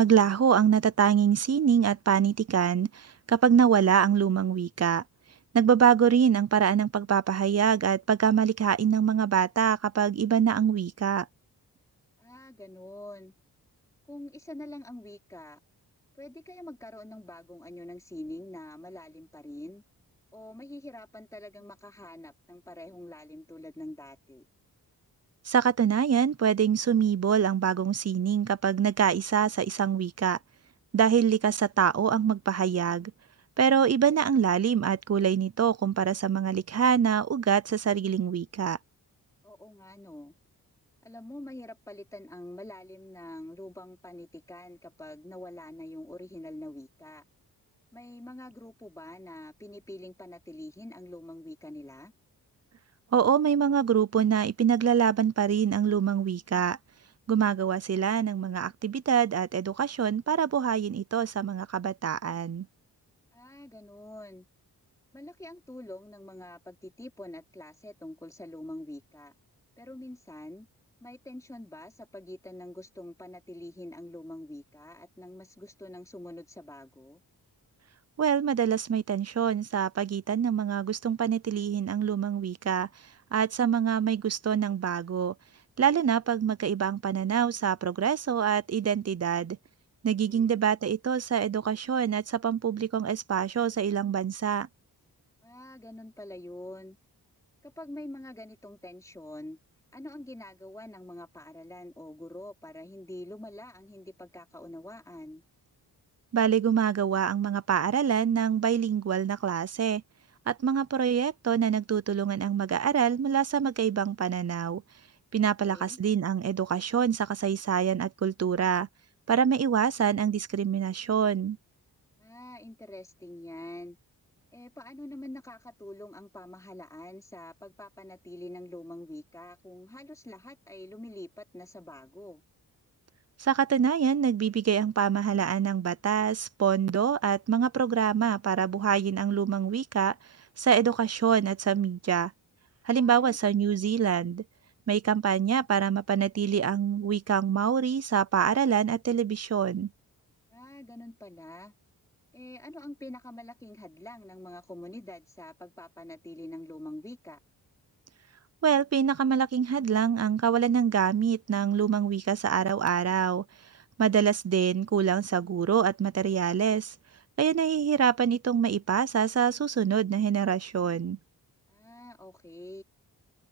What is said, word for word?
Naglaho ang natatanging sining at panitikan kapag nawala ang lumang wika. Nagbabago rin ang paraan ng pagpapahayag at pagkamalikhain ng mga bata kapag iba na ang wika. Ah, ganun. Kung isa na lang ang wika, pwede kaya magkaroon ng bagong anyo ng sining na malalim pa rin? O mahihirapan talagang makahanap ng parehong lalim tulad ng dati? Sa katunayan, pwedeng sumibol ang bagong sining kapag nagkaisa sa isang wika dahil likas sa tao ang magpahayag. Pero iba na ang lalim at kulay nito kumpara sa mga likha na ugat sa sariling wika. Oo nga no. Alam mo, mahirap palitan ang malalim ng lubang panitikan kapag nawala na yung orihinal na wika. May mga grupo ba na pinipiling panatilihin ang lumang wika nila? Oo, may mga grupo na ipinaglalaban pa rin ang lumang wika. Gumagawa sila ng mga aktibidad at edukasyon para buhayin ito sa mga kabataan. Ah, ganun. Malaki ang tulong ng mga pagtitipon at klase tungkol sa lumang wika. Pero minsan, may tensyon ba sa pagitan ng gustong panatilihin ang lumang wika at ng mas gusto ng sumunod sa bago? Well, madalas may tensyon sa pagitan ng mga gustong panatilihin ang lumang wika at sa mga may gusto ng bago, lalo na pag magkaiba ang pananaw sa progreso at identidad. Nagiging debate ito sa edukasyon at sa pampublikong espasyo sa ilang bansa. Ah, ganun pala yun. Kapag may mga ganitong tensyon, ano ang ginagawa ng mga paaralan o guro para hindi lumala ang hindi pagkakaunawaan? Bale gumagawa ang mga paaralan ng bilingual na klase at mga proyekto na nagtutulungan ang mag-aaral mula sa magkaibang pananaw. Pinapalakas din ang edukasyon sa kasaysayan at kultura para maiwasan ang diskriminasyon. Ah, interesting yan. Eh, paano naman nakakatulong ang pamahalaan sa pagpapanatili ng lumang wika kung halos lahat ay lumilipat na sa bago? Sa katunayan, nagbibigay ang pamahalaan ng batas, pondo at mga programa para buhayin ang lumang wika sa edukasyon at sa media. Halimbawa sa New Zealand, may kampanya para mapanatili ang wikang Maori sa paaralan at telebisyon. Ah, ganun pala. Eh, ano ang pinakamalaking hadlang ng mga komunidad sa pagpapanatili ng lumang wika? Well, pinakamalaking hadlang ang kawalan ng gamit ng lumang wika sa araw-araw. Madalas din kulang sa guro at materyales, kaya nahihirapan itong maipasa sa susunod na henerasyon. Ah, okay.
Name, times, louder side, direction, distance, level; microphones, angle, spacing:
voice 1, 0.0-5.0 5.5-11.3 25.5-30.4 30.9-33.1 33.6-38.8 53.1-56.8 57.3-62.7 78.2-82.9 83.3-85.3 85.8-89.6 90.0-94.7 106.3-110.0 110.5-114.8 115.3-118.9 119.3-121.6 133.4-140.1 140.6-142.3 142.9-144.4 144.9-149.9 158.6-163.4 164.0-166.9 167.4-171.2, right 8 dB, 40° right, 0.8 m, -25 dB
voice 2, 12.2-13.3 14.1-15.6 16.1-19.8 20.3-24.5 34.1-34.2 39.4-40.3 41.0-47.2 47.9-52.1 63.3-64.5 65.1-69.3 69.8-70.7 71.0-77.2 90.1-90.6 95.4-97.0 97.6-99.6 99.9-105.4 115.4-116.0 122.2-124.0 124.5-132.4 142.9-143.6 150.5-151.7 152.3-157.4 171.7-172.8, left 1 dB, 10° left, 3.8 m, -45 dB
wide cardioid pair, 145°, 38 cm